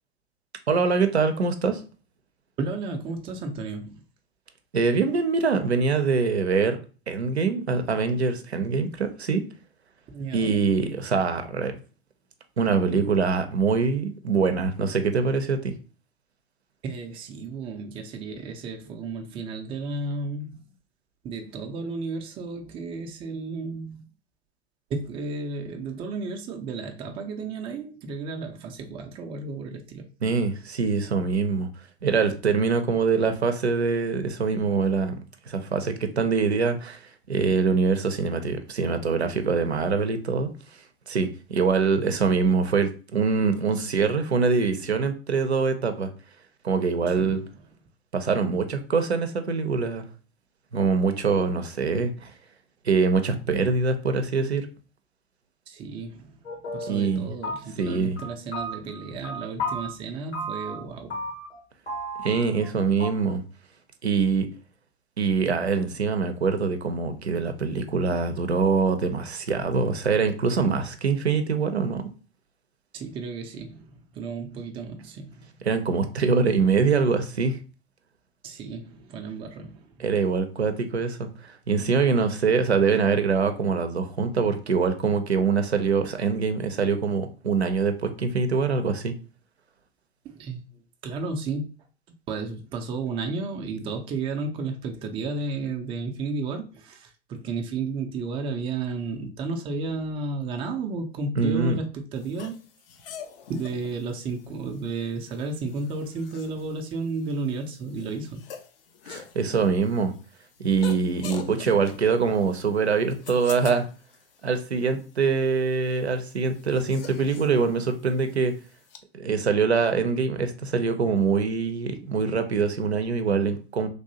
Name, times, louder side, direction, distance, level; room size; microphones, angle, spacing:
voice 1, 0.7-1.8 4.7-6.8 7.1-9.4 10.3-11.8 12.6-15.7 30.2-31.7 32.0-35.1 35.5-37.0 37.3-40.5 41.1-46.1 46.6-47.4 48.1-50.0 50.7-52.3 52.8-54.7 56.9-57.3 57.8-58.2 62.2-63.4 64.0-64.5 65.2-72.0 75.7-77.6 80.0-89.1 101.4-101.8 109.1-110.1 110.6-113.9 114.4-118.5 119.1-123.9, right 5 dB, 85° right, 0.5 m, -24 dB
voice 2, 2.6-4.0 10.1-10.7 16.8-20.6 21.2-24.0 24.9-30.1 47.2-47.5 55.7-56.4 56.7-61.2 72.9-75.5 78.4-80.0 90.2-91.6 92.3-102.6 103.5-108.4, right 3 dB, 15° right, 0.4 m, -33 dB
sound 1, 56.4-57.1 57.4-57.9 58.2-59.9 60.3-60.8 61.1-61.6 61.9-62.7 63.0-63.1, equal, 85° left, 1.5 m, -33 dB
sound 2, 102.2-119.0, left 6 dB, 60° left, 0.6 m, -45 dB
3.2 x 2.6 x 2.7 m
figure-of-eight pair, 90°, 32 cm